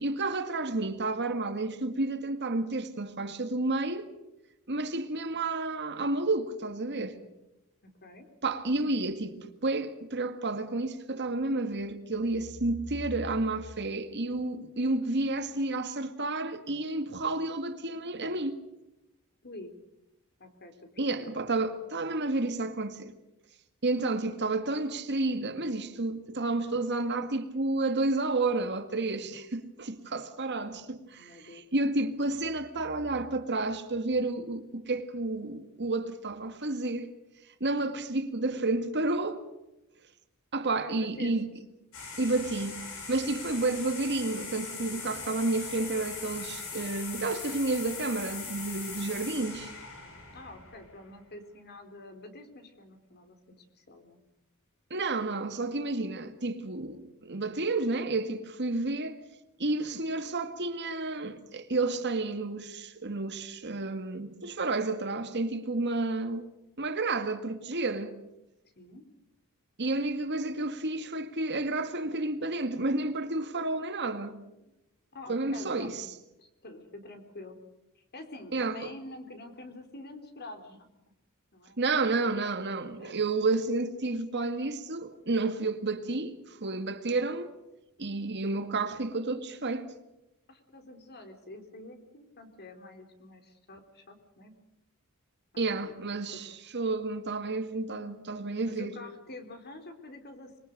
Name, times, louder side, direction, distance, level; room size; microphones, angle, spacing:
voice 1, 0.0-4.1 4.7-7.2 8.4-9.4 9.6-18.6 21.0-23.1 23.8-37.1 37.6-39.4 40.5-41.5 42.2-42.8 43.1-49.7 54.9-59.2 59.6-66.5 66.8-68.2 69.8-74.4 75.3-76.1 78.5-78.8 81.8-86.3 86.6-87.5 88.0-89.9 95.6-98.9, right 2 dB, 55° right, 2.0 m, -31 dB
voice 2, 7.8-8.3 8.8-9.1 19.4-19.7 20.4-20.9 21.2-21.3 31.2-31.7 40.8-41.4 50.3-54.2 68.8-69.1 75.1-76.0 76.4-77.6 78.0-80.9 81.5-81.8 82.2-82.4 83.0-83.2 90.5-94.5 95.5-96.0 96.3-96.4 98.6-100.6, left 2 dB, 50° left, 3.7 m, -47 dB
sound 1, 41.9-51.1, left 4 dB, 65° left, 7.5 m, -40 dB
25.5 x 22.0 x 6.6 m
head